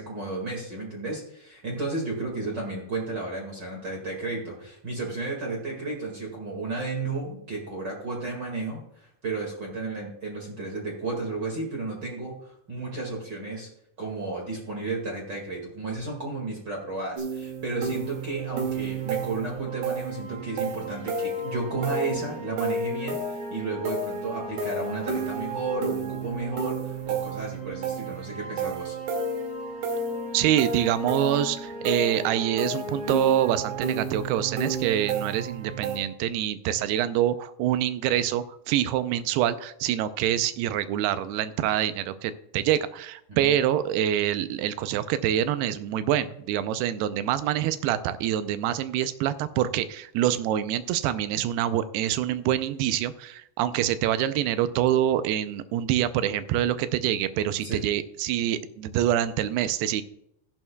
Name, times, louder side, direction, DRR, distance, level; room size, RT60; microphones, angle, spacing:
voice 1, 0.0-13.7 14.0-29.0 43.3-43.5 57.6-57.8, right 3 dB, 35° right, -1 dB, 1.9 m, -33 dB
sound 1, 17.2-36.0, right 3 dB, 70° right, 4.0 m, -32 dB
voice 2, 30.3-60.0, right 11 dB, 85° right, 12 dB, 2.6 m, -26 dB
14.5 x 11.0 x 2.3 m, 0.76 s
omnidirectional pair, 4.6 m